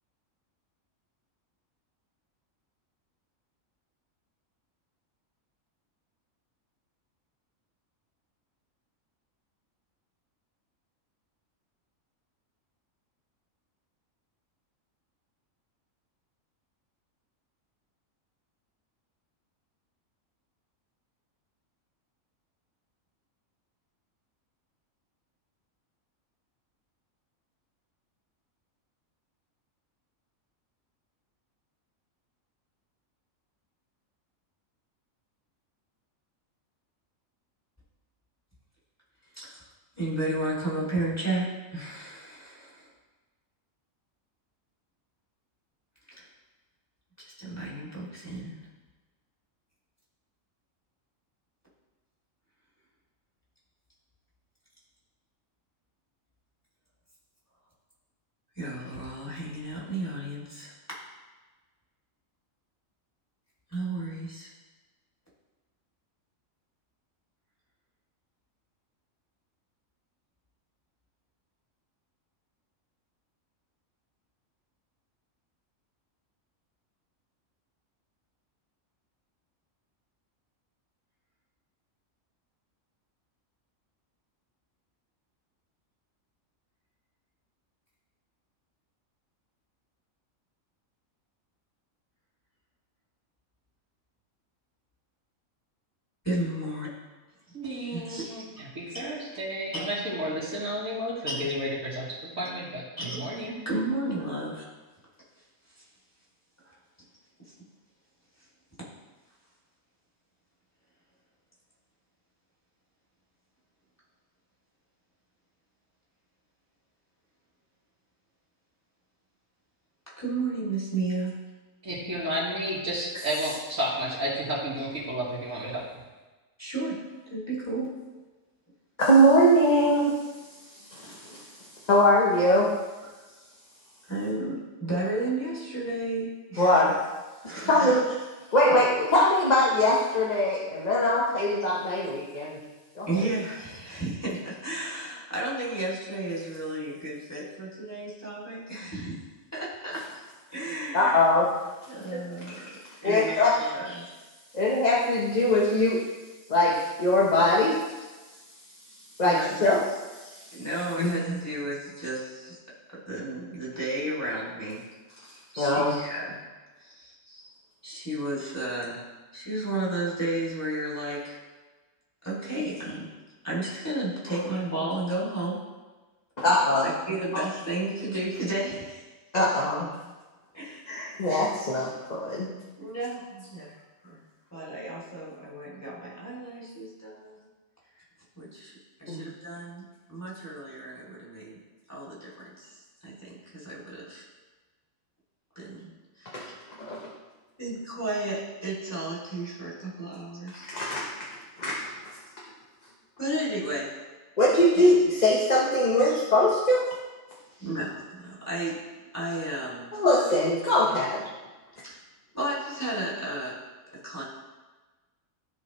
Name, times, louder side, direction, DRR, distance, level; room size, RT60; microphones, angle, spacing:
voice 1, 39.9-42.9 46.1-46.3 47.2-48.6 58.6-61.0 63.7-64.5 96.2-96.9 97.9-98.2 101.3-101.4 103.0-103.3 103.6-104.7 107.4-107.5 120.2-121.3 126.6-128.0 133.0-133.1 134.1-136.8 137.5-138.0 138.7-138.8 143.1-149.2 149.5-150.2 150.5-151.2 151.9-152.7 153.0-154.1 159.2-159.9 160.5-162.6 162.9-164.8 165.5-166.4 166.8-167.1 167.8-169.0 169.3-171.4 172.2-173.1 173.4-175.6 176.4-176.5 176.8-179.0 179.3-179.5 180.5-180.9 182.8-183.7 184.0-184.2 184.5-187.4 188.4-191.6 191.9-192.8 193.0-194.2 195.6-196.5 197.6-200.7 203.2-204.0 206.0-206.2 207.6-208.8 209.1-209.9 211.8-212.0 212.3-213.6 213.9-214.2, right 2 dB, 10° left, -7 dB, 2.7 m, -33 dB
voice 2, 97.5-103.6 121.8-125.8, equal, 70° right, -9 dB, 2.2 m, -32 dB
voice 3, 129.0-130.1 130.9-131.4 131.9-132.7 136.6-137.0 137.7-138.0 138.5-142.6 143.0-143.1 150.9-151.5 152.1-152.2 152.5-152.6 153.0-153.6 153.9-154.0 154.5-156.0 156.5-157.8 159.2-159.8 161.0-161.1 165.6-166.0 167.3-167.4 176.4-176.9 179.3-179.9 180.9-182.5 189.1-189.2 196.3-196.5 196.8-197.1 200.7-201.1 201.6-201.8 204.4-206.8 209.9-211.2, left 1 dB, 35° left, -4 dB, 1.1 m, -22 dB
14.0 x 5.1 x 3.1 m, 1.2 s
omnidirectional pair, 1.4 m